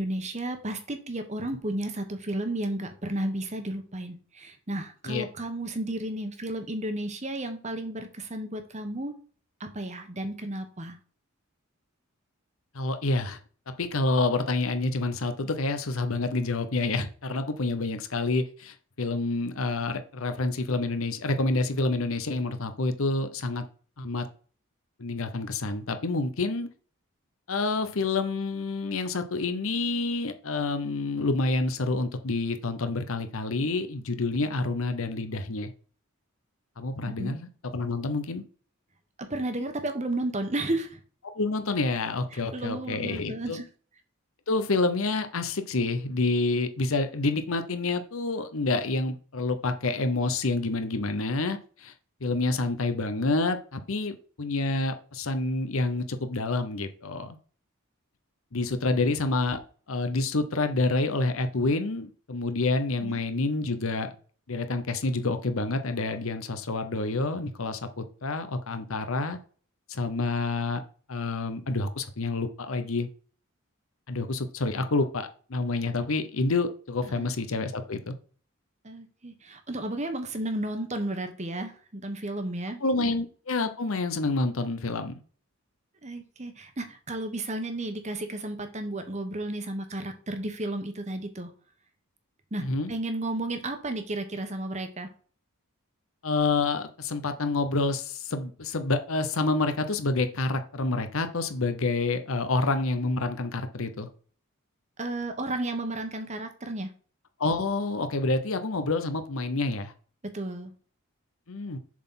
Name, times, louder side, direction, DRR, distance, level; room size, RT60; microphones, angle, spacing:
voice 1, 0.0-9.1 9.6-11.0 37.0-37.3 39.3-41.0 42.3-43.6 63.0-63.2 77.0-77.3 78.8-83.0 86.0-91.5 92.5-95.1 105.0-106.9 110.3-110.7, right 1 dB, 30° right, 7 dB, 1.2 m, -33 dB
voice 2, 12.7-13.4 13.7-23.6 24.0-24.3 25.0-26.7 27.5-35.7 36.8-38.4 41.3-43.6 44.5-51.9 52.2-57.4 58.5-59.6 59.9-64.1 64.5-69.4 69.9-70.8 71.1-73.1 74.1-78.2 82.8-85.2 92.6-92.9 96.2-104.1 107.4-109.9 111.5-111.8, left 3 dB, 65° left, 9 dB, 0.8 m, -28 dB
7.2 x 4.2 x 5.8 m, 0.42 s
head